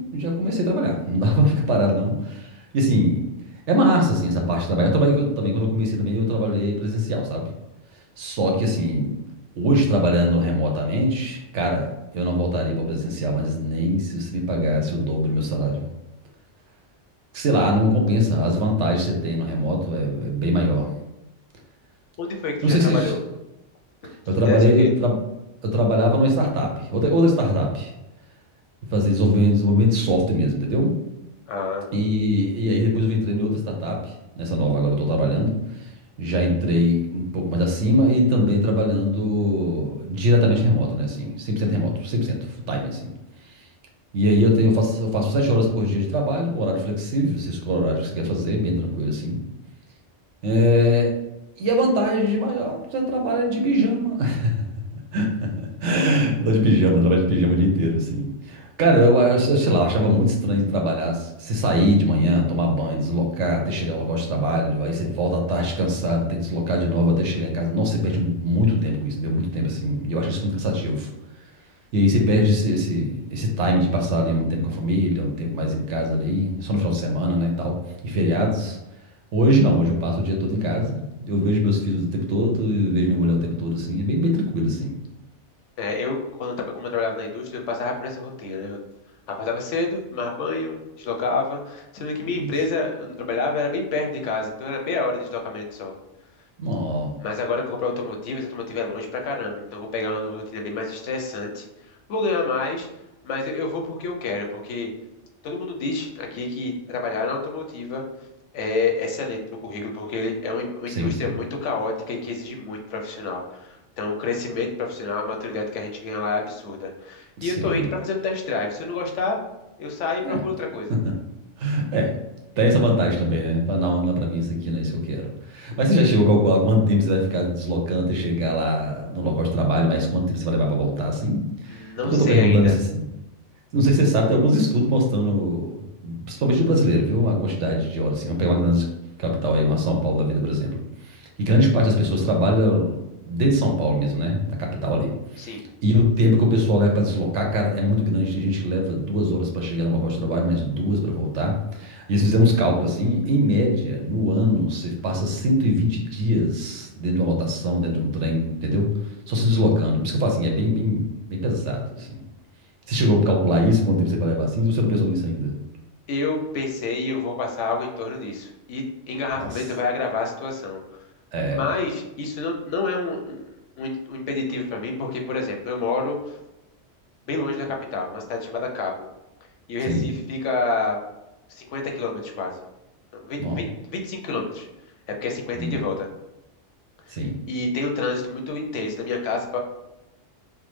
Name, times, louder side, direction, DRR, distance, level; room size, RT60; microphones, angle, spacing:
voice 1, 0.0-3.2 3.7-7.5 8.2-9.1 9.6-15.9 17.3-20.9 22.6-23.1 24.3-25.2 25.6-27.9 28.9-30.9 31.9-35.9 36.2-42.4 42.7-43.1 44.1-49.4 50.4-51.1 51.6-54.6 54.9-71.1 71.9-78.8 79.3-84.9 92.2-92.5 96.6-97.1 110.9-111.3 117.4-117.9 120.2-120.4 121.6-122.1 122.6-133.1 133.7-135.8 136.0-138.8 139.2-158.9 159.3-162.2 162.9-165.5 169.4-169.6 171.3-171.6 179.9-180.1 183.4-183.6 185.5-185.8 187.1-187.4, equal, 75° right, 1 dB, 1.0 m, -22 dB
voice 2, 22.2-23.2 24.4-24.9 31.5-31.9 85.8-88.8 89.4-95.9 97.2-101.6 102.1-102.9 103.2-104.9 105.4-108.0 108.5-119.4 119.8-121.0 131.7-132.7 145.4-145.6 166.1-170.8 171.5-173.5 173.8-176.4 177.3-179.0 179.7-181.0 181.5-182.5 183.1-183.7 183.9-184.7 185.2-186.1 187.1-189.6, left 3 dB, 85° left, 1 dB, 1.0 m, -28 dB
3.5 x 2.1 x 3.1 m, 0.94 s
omnidirectional pair, 1.2 m